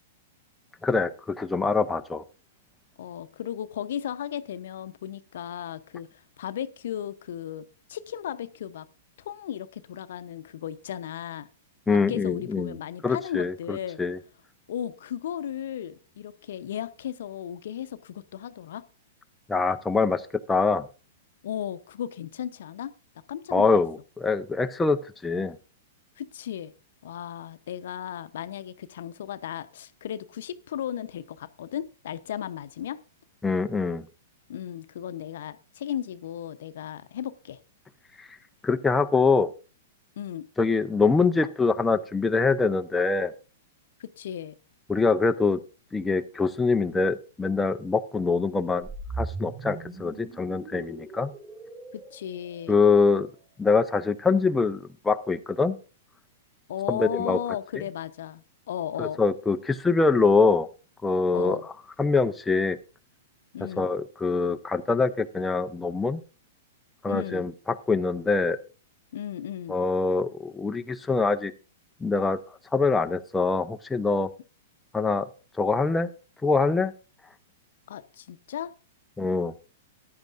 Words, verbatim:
그래, 그렇게 좀 알아봐줘. 어, 그리고 거기서 하게 되면 보니까 그 바베큐 그 치킨 바베큐 막 통 이렇게 돌아가는 그거 있잖아. 음, 밖에서 우리 음, 보면 음. 많이 파는 그렇지, 것들. 그렇지. 오, 그거를 이렇게 예약해서 오게 해서 그것도 하더라. 야, 정말 맛있겠다. 어, 그거 괜찮지 않아? 나 깜짝 어유, 놀랐어. 엑셀런트지. 그치? 와, 내가 만약에 그 장소가 나 그래도 구십 퍼센트는 될 것 같거든? 날짜만 맞으면? 음, 음. 음, 그건 내가 책임지고 내가 해볼게. 그렇게 하고, 음, 저기 논문집도 하나 준비를 해야 되는데, 그치. 우리가 그래도 이게 교수님인데 맨날 먹고 노는 것만 할 수는 없지 않겠어, 그지? 정년퇴임이니까. 그치. 그, 내가 사실 편집을 맡고 있거든? 선배님하고 어, 같이. 그래, 맞아. 어, 어. 그래서 그 기수별로 그 어, 한 명씩 음, 해서 그 간단하게 그냥 논문 하나 음, 지금 받고 있는데, 음, 음. 어, 우리 기수는 아직 내가 섭외를 안 했어. 혹시 너 하나 저거 할래? 그거 할래? 아, 진짜? 어,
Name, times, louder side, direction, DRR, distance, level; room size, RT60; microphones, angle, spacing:
voice 1, 0.8-2.2 11.9-12.7 13.0-14.2 19.5-20.2 20.5-20.8 23.5-25.6 33.4-34.0 38.2-38.4 38.6-39.5 40.6-43.3 44.9-45.6 45.9-48.9 49.2-51.3 52.7-53.3 53.6-55.8 56.9-57.4 57.8-57.9 59.0-60.7 61.0-61.6 62.0-62.8 63.8-66.2 67.0-68.6 69.7-71.5 72.0-72.4 72.7-74.3 74.9-75.3 75.6-76.1 76.4-76.9 79.2-79.5, left 4 dB, 10° left, 7 dB, 0.6 m, -24 dB
voice 2, 3.0-8.9 9.2-11.5 12.1-14.0 14.7-18.8 21.4-22.9 23.3-23.7 26.2-26.7 27.0-33.0 34.5-37.6 40.2-40.5 44.0-44.5 51.9-52.8 56.7-59.2 61.3-61.6 63.5-63.9 67.1-67.4 69.1-69.8 77.9-78.7, left 10 dB, 65° left, 12 dB, 0.8 m, -35 dB
sound 1, 48.7-53.1, right 3 dB, 20° right, 3.5 m, -39 dB
14.5 x 10.5 x 2.5 m, 0.34 s
hypercardioid pair, 110°, 0 cm